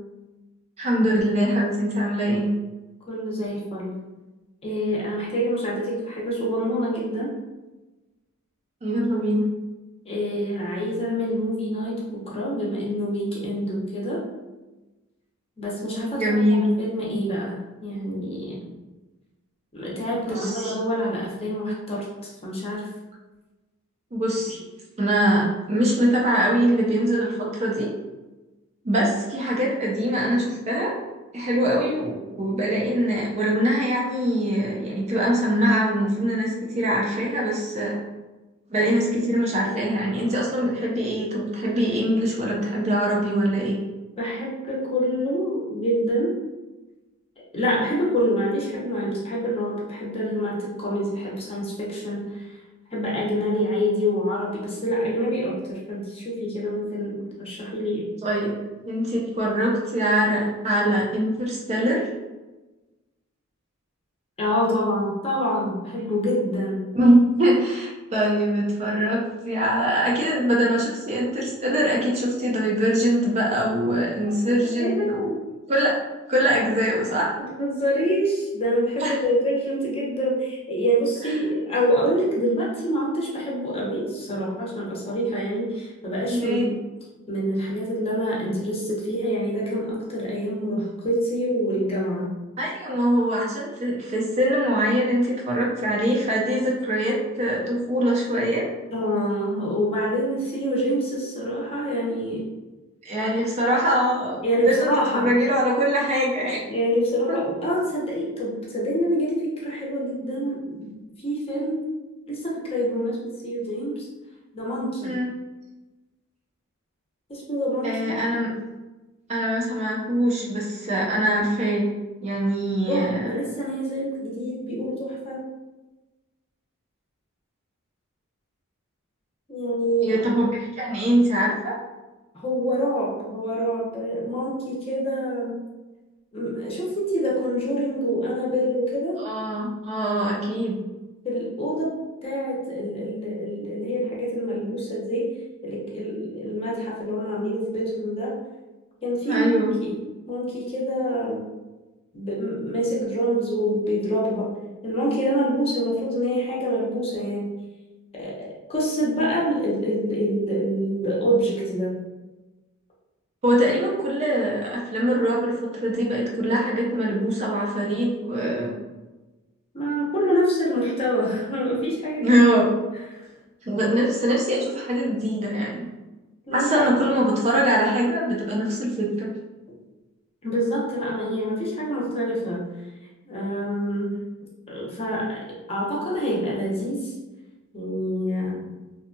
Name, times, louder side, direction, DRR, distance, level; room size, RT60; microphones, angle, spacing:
voice 1, 0.8-2.5 8.8-9.5 16.2-16.7 20.2-20.7 24.1-24.7 25.0-27.9 28.8-30.9 31.3-38.0 38.7-43.8 58.2-58.5 58.9-62.1 66.9-75.2 75.7-75.9 76.3-77.3 79.0-79.1 86.3-86.7 92.6-98.6 103.0-104.4 104.6-106.6 107.3-107.4 115.0-115.3 117.8-118.5 119.3-121.9 122.2-123.3 130.0-131.8 139.2-140.8 149.3-149.7 163.4-168.7 172.2-172.7 173.7-175.9 176.5-179.3, equal, 30° right, -2 dB, 0.4 m, -23 dB
voice 2, 3.1-4.0 4.6-7.3 10.1-14.2 15.6-18.6 19.7-22.9 44.2-46.4 47.5-52.6 52.9-58.1 64.4-66.8 74.8-75.3 77.4-86.8 87.3-92.3 98.9-102.4 104.4-105.3 106.7-110.9 111.2-111.9 112.3-114.1 114.5-115.2 117.3-118.1 122.8-125.5 129.5-130.2 132.3-135.6 136.3-139.2 141.2-142.0 142.2-145.3 145.6-148.4 149.0-150.0 150.3-151.5 152.1-154.6 154.8-157.6 158.1-162.0 169.7-172.4 173.1-173.3 176.5-176.9 180.4-182.7 183.3-184.2 184.7-187.1 187.7-188.7, equal, 25° left, -5 dB, 0.6 m, -26 dB
2.6 x 2.2 x 2.5 m, 1.1 s
head